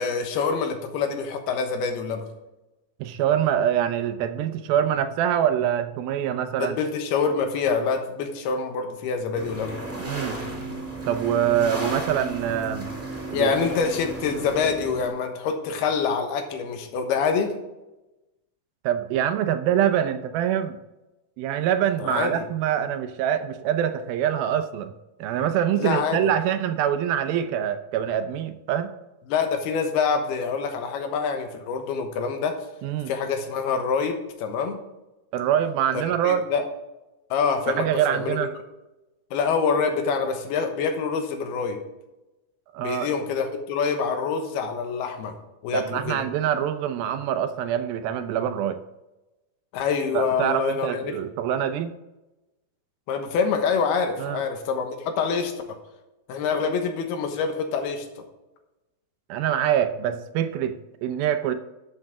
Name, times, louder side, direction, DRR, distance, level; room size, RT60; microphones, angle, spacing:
voice 1, 0.0-2.3 6.6-9.8 13.3-17.6 22.0-22.5 25.8-26.3 29.3-32.7 33.1-34.8 35.9-36.6 37.3-38.5 39.3-41.8 42.8-45.3 45.6-46.2 49.7-51.2 53.1-55.8 56.3-58.1, left 5 dB, 85° left, 5 dB, 3.2 m, -26 dB
voice 2, 3.0-6.8 10.0-10.4 11.1-12.9 13.3-13.5 18.8-20.8 21.4-24.9 25.2-28.9 32.8-33.1 35.3-36.5 37.7-38.5 42.7-43.1 45.7-48.8 50.1-51.9 54.2-54.4 59.3-61.5, right 10 dB, 80° right, 9 dB, 2.5 m, -25 dB
sound 1, 9.3-15.1, right 2 dB, 10° right, 0.8 m, -34 dB
11.5 x 7.8 x 3.7 m, 1.0 s
omnidirectional pair, 4.4 m